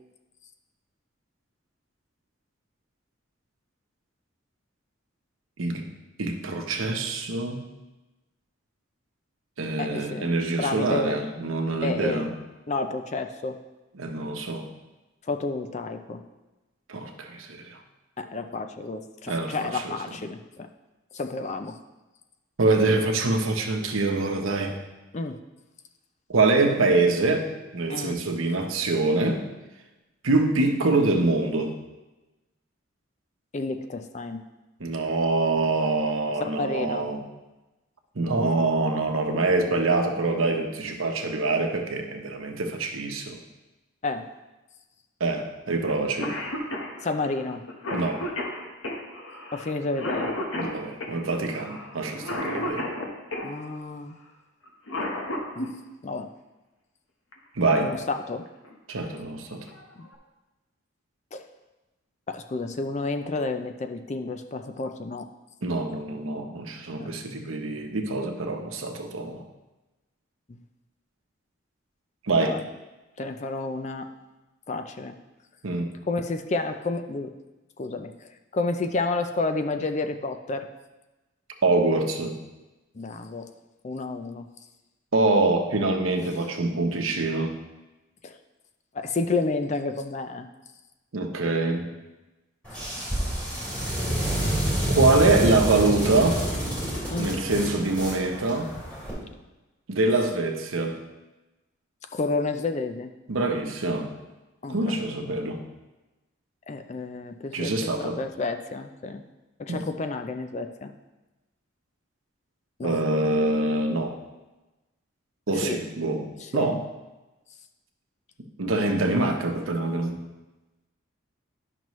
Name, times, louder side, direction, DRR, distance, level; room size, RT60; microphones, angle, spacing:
voice 1, 6.2-7.6 9.6-12.3 13.9-14.6 16.9-17.6 19.3-19.9 22.6-24.8 26.3-27.5 27.7-29.4 30.2-31.7 34.8-37.2 38.2-43.4 45.2-46.4 47.9-48.2 50.6-52.8 57.6-57.9 58.9-59.6 65.6-69.4 72.2-72.6 75.6-75.9 81.6-82.4 85.1-87.6 91.1-91.9 94.9-96.4 97.2-98.7 99.9-101.0 103.3-104.1 104.7-105.6 107.5-108.2 109.7-109.8 112.8-114.2 115.5-116.2 116.5-116.8 118.6-120.2, right 2 dB, 85° right, 4 dB, 0.9 m, -25 dB
voice 2, 9.8-10.3 10.6-11.2 11.8-12.2 12.7-13.6 15.3-16.2 18.2-20.7 21.1-21.8 25.1-25.4 27.9-28.3 33.5-34.4 36.4-37.1 44.0-44.3 47.0-47.6 49.5-50.3 53.4-54.2 55.5-55.7 56.0-56.3 57.8-58.5 60.0-60.1 61.3-61.5 62.3-65.3 67.0-67.1 70.5-70.6 72.4-72.6 73.2-74.1 74.7-75.2 76.1-77.3 77.8-78.1 78.5-80.7 82.9-83.5 83.8-84.5 88.2-88.4 88.9-90.5 97.1-97.3 102.1-103.1 104.6-105.0 106.7-109.2 109.6-110.9 112.8-113.0 115.5-115.8 116.4-116.8, left 3 dB, 35° left, 7 dB, 0.4 m, -30 dB
Cough, 45.9-46.0 46.2-53.5 54.6-55.7 57.3-57.4 58.5-58.7 59.2-59.3 59.7-60.1, left 1 dB, 75° left, 1.2 m, -32 dB
sound 1, 92.7-99.1, right 1 dB, 5° left, 2.9 m, -28 dB
10.5 x 6.0 x 3.1 m, 1.1 s
head